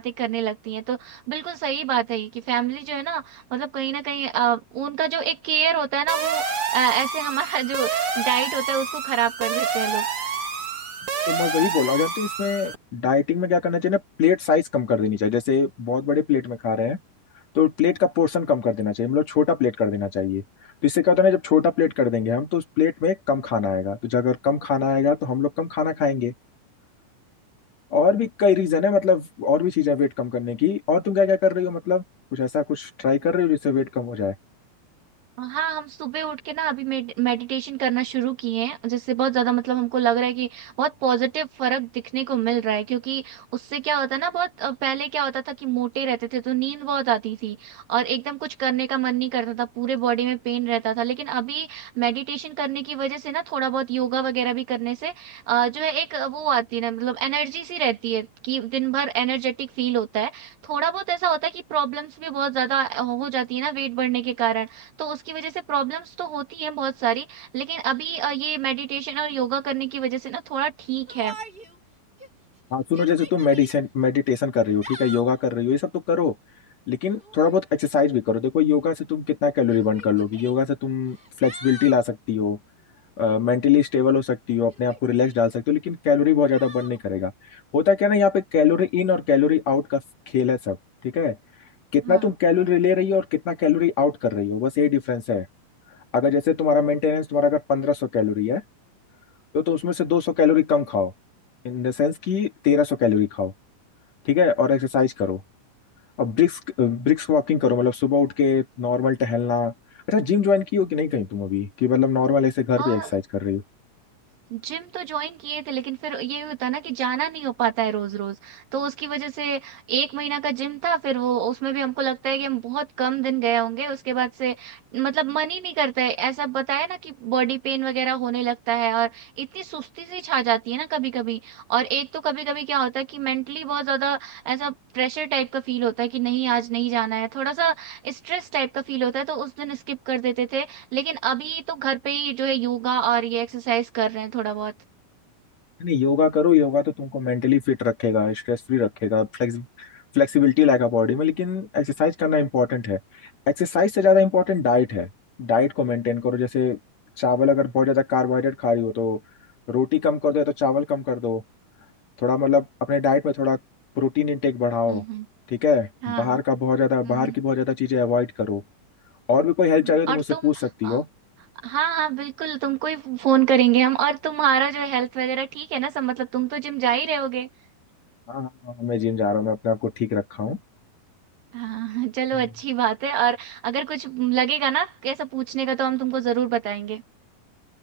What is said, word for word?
बातें करने लगती हैं। तो बिल्कुल सही बात है ये कि फैमिली जो है ना मतलब कहीं न कहीं अ, उनका जो एक केयर होता है ना वो अ, ऐसे हमारा जो डाइट होता है उसको खराब कर देते हैं लोग। तो मैं वही बोल रहा था तो इसमें डाइटिंग में क्या करना चाहिए ना, प्लेट साइज कम कर देनी चाहिए। जैसे बहुत बड़े प्लेट में खा रहे हैं तो प्लेट का पोर्शन कम कर देना चाहिए, मतलब छोटा प्लेट कर देना चाहिए। तो इससे क्या होता है ना, जब छोटा प्लेट कर देंगे हम तो उस प्लेट में कम खाना आएगा, तो जब अगर कम खाना आएगा तो हम लोग कम खाना खाएंगे। और भी कई रीजन है, मतलब और भी चीजें वेट कम करने की। और तुम क्या क्या कर रही हो, मतलब कुछ ऐसा कुछ ट्राई कर रही हो जिससे वेट कम हो जाए? हाँ, हम सुबह उठ के ना अभी मेड मेडिटेशन करना शुरू किए हैं, जिससे बहुत ज़्यादा मतलब हमको लग रहा है कि बहुत पॉज़िटिव फ़र्क दिखने को मिल रहा है। क्योंकि उससे क्या होता है ना बहुत अ, पहले क्या होता था कि मोटे रहते थे तो नींद बहुत आती थी और एकदम कुछ करने का मन नहीं करता था, पूरे बॉडी में पेन रहता था। लेकिन अभी मेडिटेशन करने की वज़ह से ना थोड़ा बहुत योगा वग़ैरह भी करने से अ, जो है एक वो आती है ना मतलब एनर्जी सी रहती है कि दिन भर एनर्जेटिक फ़ील होता है। थोड़ा बहुत ऐसा होता है कि प्रॉब्लम्स भी बहुत ज़्यादा हो जाती है ना वेट बढ़ने के कारण। तो उसकी वजह से प्रॉब्लम्स तो होती हैं बहुत सारी, लेकिन अभी अ, ये मेडिटेशन और योगा करने की वजह से ना थोड़ा ठीक है। हाँ सुनो, जैसे तुम मेडिसिन मेडिटेशन कर रही हो, ठीक है, योगा कर रही हो, ये सब तो करो, लेकिन थोड़ा बहुत एक्सरसाइज भी करो। देखो योगा से तुम कितना कैलोरी बर्न कर लोगी, योगा से तुम फ्लेक्सिबिलिटी ला सकती हो, मेंटली स्टेबल हो सकती हो, अपने आप को रिलैक्स डाल सकते हो, लेकिन कैलोरी बहुत ज़्यादा बर्न नहीं करेगा। होता क्या है ना, यहाँ पे कैलोरी इन और कैलोरी आउट का खेल है सब, ठीक है। कितना तुम हाँ, कैलोरी ले रही हो और कितना कैलोरी आउट कर रही हो, बस ये डिफरेंस है। अगर जैसे तुम्हारा मेंटेनेंस तुम्हारा अगर पंद्रह सौ कैलोरी है तो, तो उसमें से दो सौ कैलोरी कम खाओ, इन द सेंस कि तेरह सौ कैलोरी खाओ, ठीक है, और एक्सरसाइज करो। और ब्रिस्क ब्रिस्क वॉकिंग करो, मतलब सुबह उठ के नॉर्मल टहलना। अच्छा, जिम ज्वाइन की हो कि नहीं कहीं तुम अभी, कि मतलब नॉर्मल ऐसे घर पे हाँ, एक्सरसाइज कर रही हो? जिम तो जॉइन किए थे लेकिन फिर ये होता है ना कि जाना नहीं हो पाता है रोज रोज। तो उसकी वजह से एक महीना का जिम था, फिर वो उसमें भी हमको लगता है कि हम बहुत कम दिन गए होंगे, उसके बाद से मतलब मन ही नहीं करता है। ऐसा बताया ना कि बॉडी पेन वगैरह होने लगता है और इतनी सुस्ती सी छा जाती है ना कभी कभी। और एक तो कभी कभी क्या होता है कि मेंटली बहुत ज्यादा ऐसा प्रेशर टाइप का फील होता है कि नहीं आज नहीं जाना है, थोड़ा सा स्ट्रेस टाइप का फील होता है, तो उस दिन स्किप कर देते थे। लेकिन अभी तो घर पे ही जो है योगा और ये एक्सरसाइज कर रहे हैं थोड़ा बहुत। नहीं, योगा करो, योगा तो तुमको मेंटली फिट रखेगा, स्ट्रेस फ्री रखेगा, फ्लेक्स फ्लेक्सिबिलिटी लाएगा बॉडी में, लेकिन एक्सरसाइज करना इंपॉर्टेंट है। एक्सरसाइज से ज़्यादा इंपॉर्टेंट डाइट है। डाइट को मेंटेन करो। जैसे चावल, अगर बहुत ज़्यादा कार्बोहाइड्रेट खा रही हो तो रोटी कम कर दो या तो चावल कम कर दो। थोड़ा मतलब अपने डाइट में थोड़ा प्रोटीन इंटेक बढ़ाओ, हम्म हम्म, ठीक है। हाँ। बाहर का बहुत ज़्यादा बाहर हम्म की बहुत ज़्यादा चीज़ें अवॉइड करो। और भी कोई हेल्प चाहिए तो और मुझसे तुम पूछ सकती अ, हो। हाँ हाँ बिल्कुल तुमको ही फोन करेंगे हम। और तुम्हारा जो हेल्थ वगैरह ठीक है ना सब, मतलब तुम तो जिम जा ही रहोगे। हाँ हाँ हाँ, मैं जिम जा रहा हूँ, मैं अपने आप को ठीक रखा हूँ। हाँ चलो अच्छी बात है। और अगर कुछ लगेगा ना कैसा पूछने का तो हम तुमको जरूर बताएंगे।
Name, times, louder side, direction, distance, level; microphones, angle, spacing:
voice 1, 0.0-10.1 35.4-71.4 92.1-92.2 112.8-113.1 114.5-144.7 164.9-165.3 166.0-166.4 167.0-167.4 169.8-170.4 170.8-171.0 171.6-177.5 181.5-187.0, right 9 dB, 70° right, 3.4 m, -25 dB
sound 1, 6.1-12.7, right 6 dB, 45° right, 2.6 m, -27 dB
voice 2, 11.3-17.0 17.5-20.4 20.8-26.3 27.9-32.0 32.3-34.3 72.7-76.3 76.9-82.6 83.2-90.0 90.3-90.8 91.0-91.4 91.9-95.5 96.1-98.6 99.5-101.1 101.6-103.5 104.3-105.4 106.2-109.7 110.1-113.6 145.8-153.0 153.5-155.1 155.4-156.8 157.2-159.2 159.7-161.4 162.2-163.6 164.0-165.0 165.5-168.6 169.3-170.5 170.8-171.1 178.3-180.6, left 6 dB, 55° left, 2.8 m, -21 dB
Yell, 71.1-71.8 72.2-72.3 72.8-73.7 74.6-75.4 77.2-77.6 78.7-78.8 79.7-80.5 81.1-82.0 84.7-85.4 86.5-87.0, right 1 dB, 15° right, 5.2 m, -40 dB
omnidirectional pair, 4.2 m